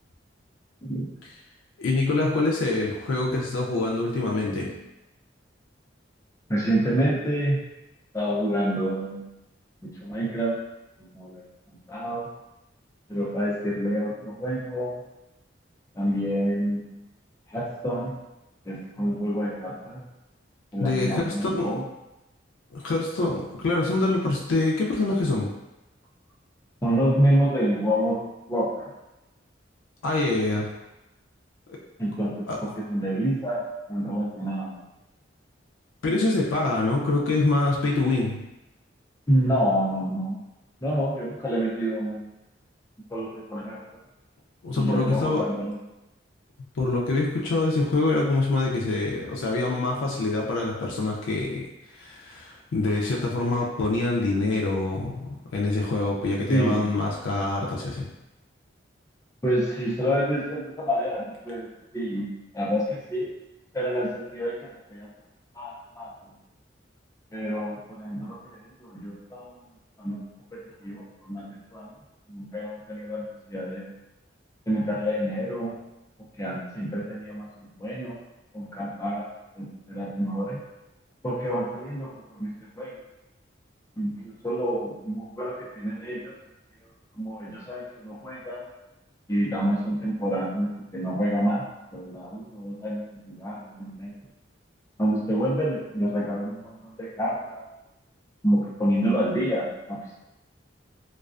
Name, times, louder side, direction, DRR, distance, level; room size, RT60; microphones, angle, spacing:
voice 1, 1.8-4.7 20.8-21.7 22.7-25.5 30.0-30.7 31.7-31.8 32.5-32.6 36.0-38.5 44.6-45.4 46.8-51.7 52.0-58.1, left 2 dB, 90° left, -2 dB, 0.4 m, -25 dB
voice 2, 6.5-7.6 8.1-9.2 10.0-10.6 11.0-11.4 11.7-12.3 13.1-14.9 16.0-16.8 17.5-18.1 18.7-20.0 20.7-21.8 26.8-28.2 28.5-28.9 32.0-33.6 33.9-34.8 39.3-40.4 40.8-42.2 43.1-43.8 44.8-45.7 56.5-56.8 59.4-62.3 62.5-63.3 63.7-65.1 65.6-66.1 67.3-69.5 70.0-70.2 70.5-71.9 72.3-73.9 74.7-75.8 76.4-78.2 78.5-79.3 79.6-80.6 81.2-82.1 82.4-83.0 84.0-86.3 87.2-88.6 89.3-91.6 91.9-94.1 95.0-97.6 98.4-100.1, equal, 15° left, -5 dB, 0.4 m, -28 dB
2.3 x 2.2 x 2.4 m, 0.95 s
head